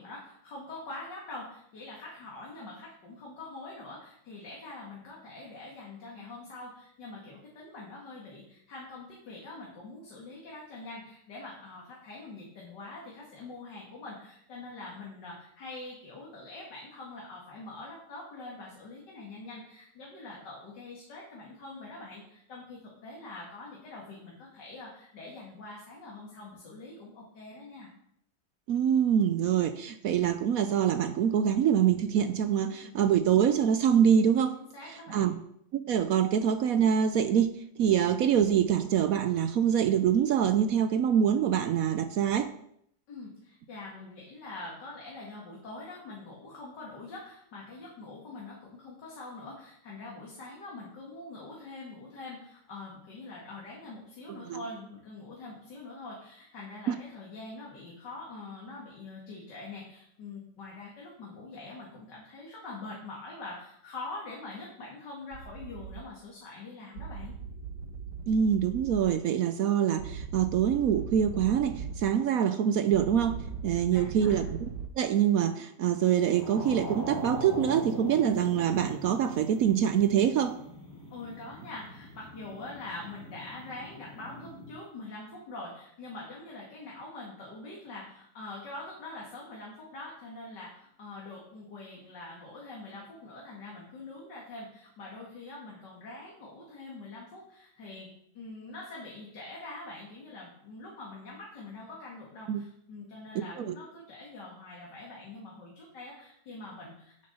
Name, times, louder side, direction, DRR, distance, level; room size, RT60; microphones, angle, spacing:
voice 1, 0.0-27.9 32.8-32.9 34.5-35.3 43.1-67.3 73.8-74.5 81.1-107.2, left 2 dB, 80° left, -3 dB, 2.6 m, -44 dB
voice 2, 28.7-34.6 35.1-35.4 35.7-42.5 54.3-54.6 68.3-74.7 75.0-80.6 102.5-102.6 103.6-103.7, right 9 dB, 65° right, 10 dB, 0.9 m, -25 dB
sound 1, 65.3-66.0 67.0-69.1 70.0-72.0 72.9-74.9, right 5 dB, 90° right, 1.6 m, -39 dB
sound 2, 76.0-84.8, left 1 dB, 10° left, 2.1 m, -42 dB
9.6 x 6.6 x 5.4 m, 0.72 s
omnidirectional pair, 1.8 m